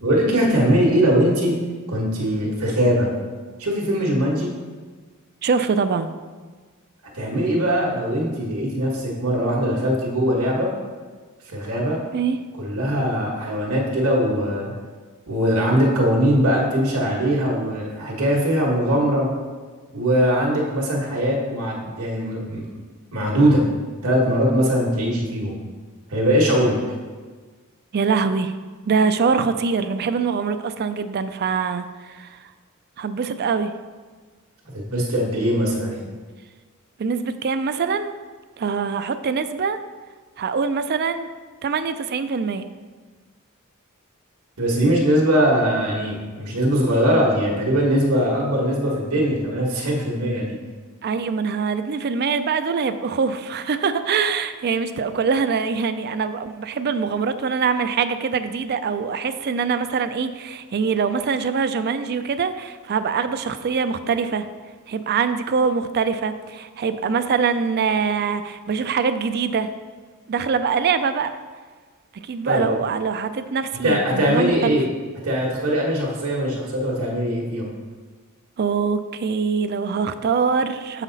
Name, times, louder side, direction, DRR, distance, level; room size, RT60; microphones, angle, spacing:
voice 1, 0.0-1.5 1.9-3.1 3.6-4.5 7.1-10.7 11.5-12.0 12.6-14.7 15.3-19.3 19.9-22.6 23.1-23.6 24.0-25.6 26.1-26.8 34.7-36.1 44.6-50.6 72.4-72.7 73.8-74.9 75.2-77.7, equal, 75° right, -3 dB, 1.5 m, -21 dB
voice 2, 5.4-6.1 12.1-12.4 27.9-28.5 28.9-32.5 33.0-33.7 37.0-38.1 38.6-39.8 40.4-41.3 41.6-42.7 51.0-64.5 64.9-69.7 70.3-71.3 72.2-74.8 78.6-81.0, right 5 dB, 50° right, 11 dB, 0.4 m, -23 dB
7.2 x 5.7 x 4.0 m, 1.4 s
head